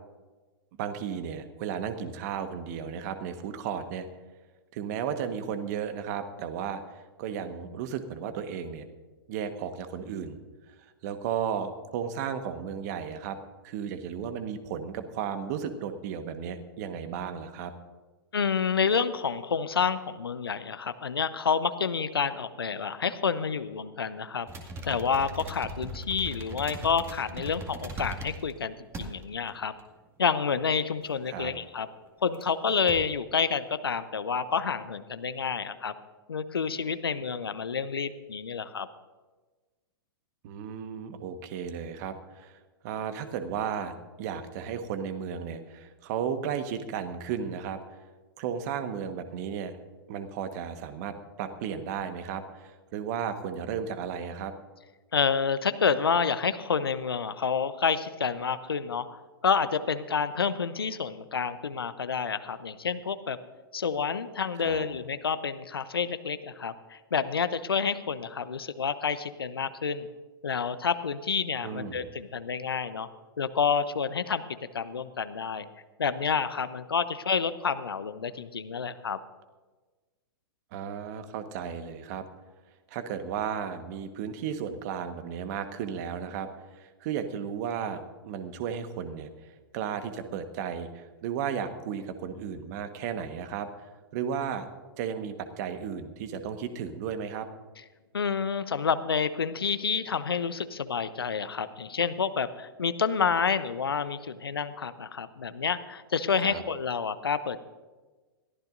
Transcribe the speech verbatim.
บางทีเนี่ยเวลานั่งกินข้าวคนเดียวนะครับในฟู้ดคอร์ทเนี่ยถึงแม้ว่าจะมีคนเยอะนะครับแต่ว่าก็ยังรู้สึกเหมือนว่าตัวเองเนี่ยแยกออกจากคนอื่นแล้วก็โครงสร้างของเมืองใหญ่อะครับคืออยากจะรู้ว่ามันมีผลกับความรู้สึกโดดเดี่ยวแบบเนี้ยยังไงบ้างล่ะครับอืมในเรื่องของโครงสร้างของเมืองใหญ่อะครับอันเนี้ยเขามักจะมีการออกแบบอะให้คนมาอยู่รวมกันนะครับแต่ว่าก็ขาดพื้นที่หรือว่าก็ขาดในเรื่องของโอกาสให้คุยกันจริงๆอย่างเงี้ยครับอย่างเหมือนในชุมชนครัเล็กๆอะบครับคนเขาก็เลยอยู่ใกล้กันก็ตามแต่ว่าก็ห่างเหินกันได้ง่ายอะครับนั่นคือชีวิตในเมืองอะมันเร่งรีบอย่างนี้นี่แหละครับ อืมโอเคเลยครับอ่าถ้าเกิดว่าอยากจะให้คนในเมืองเนี่ยเขาใกล้ชิดกันขึ้นนะครับโครงสร้างเมืองแบบนี้เนี่ยมันพอจะสามารถปรับเปลี่ยนได้ไหมครับหรือว่าควรจะเริ่มจากอะไรอะครับเอ่อถ้าเกิดว่าอยากให้คนในเมืองอะเขาใกล้ชิดกันมากขึ้นเนาะก็อาจจะเป็นการเพิ่มพื้นที่ส่วนกลางขึ้นมาก็ได้อะครับอย่างเช่นพวกแบบสวนทางเดินหรือครับ ไม่ก็เป็นคาเฟเล็กๆอะครับแบบเนี้ยจะช่วยให้คนนะครับรู้สึกว่าใกล้ชิดกันมากขึ้นแล้วถ้าพื้นที่เนี่ยอืมมันเดินถึงกันได้ง่ายเนาะแล้วก็ชวนให้ทำกิจกรรมร่วมกันได้แบบเนี้ยอะครับมันก็จะช่วยลดความเหงาลงได้จริงๆนั่นแหละครับ อาเข้าใจเลยครับถ้าเกิดว่ามีพื้นที่ส่วนกลางแบบนี้มากขึ้นแล้วนะครับคืออยากจะรู้ว่ามันช่วยให้คนเนี่ยกล้าที่จะเปิดใจหรือว่าอยากคุยกับคนอื่นมากแค่ไหนนะครับหรือว่าจะยังมีปัจจัยอื่นที่จะต้องคิดถึงด้วยไหมครับอืมสำหรับในพื้นที่ที่ทำให้รู้สึกสบายใจอะครับอย่างเช่นพวกแบบมีต้นไม้หรือว่ามีจุดให้นั่งพักอะครับแบบเนี้ยจะช่วยให้ครับ คนเราอะกล้าเปิด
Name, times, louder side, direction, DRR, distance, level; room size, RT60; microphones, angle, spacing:
voice 1, 0.8-4.1 4.7-8.8 9.3-10.4 11.0-13.4 13.6-17.7 31.3-31.5 40.4-47.8 48.4-49.8 50.1-54.5 64.6-64.8 71.6-72.0 80.7-82.2 82.9-93.7 94.1-94.7 95.0-97.5 106.4-106.6, right 7 dB, 45° right, 8 dB, 1.4 m, -34 dB
voice 2, 18.3-24.5 24.8-29.7 30.2-31.9 32.2-35.9 36.3-38.9 55.1-63.4 63.7-70.1 70.4-73.1 73.4-75.6 76.0-79.2 98.1-107.6, left 6 dB, 75° left, 13 dB, 0.8 m, -29 dB
sound 1, 24.5-28.5 28.9-29.5 29.8-29.9 31.0-31.5 32.2-32.4 32.7-33.0, right 1 dB, 20° right, 2.1 m, -39 dB
22.0 x 14.5 x 2.6 m, 1.3 s
figure-of-eight pair, 105°, 13 cm